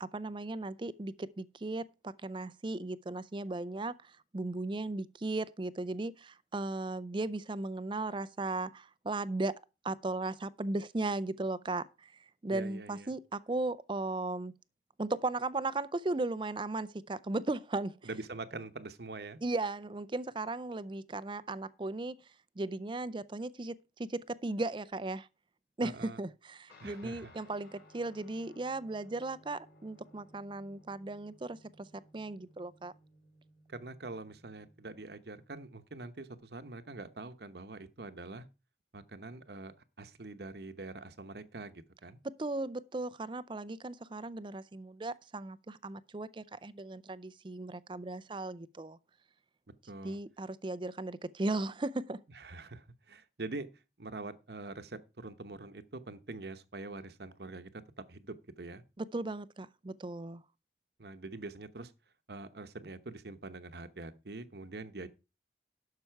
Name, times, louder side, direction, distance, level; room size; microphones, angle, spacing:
voice 1, 0.0-12.1 12.4-14.5 15.0-17.9 19.4-22.2 22.6-25.3 25.8-31.9 32.1-32.9 42.4-49.0 50.0-52.2 59.0-60.4, right 2 dB, 25° right, 0.4 m, -36 dB
voice 2, 12.5-13.1 18.0-19.4 25.8-26.2 26.8-27.4 33.7-38.5 38.9-42.2 49.9-50.2 52.3-53.7 54.0-57.8 58.1-58.8 61.0-61.9 62.3-65.1, right 3 dB, 60° right, 0.9 m, -44 dB
Guitar, 26.7-36.4, left 1 dB, 60° left, 4.1 m, -61 dB
11.5 x 6.7 x 4.6 m
head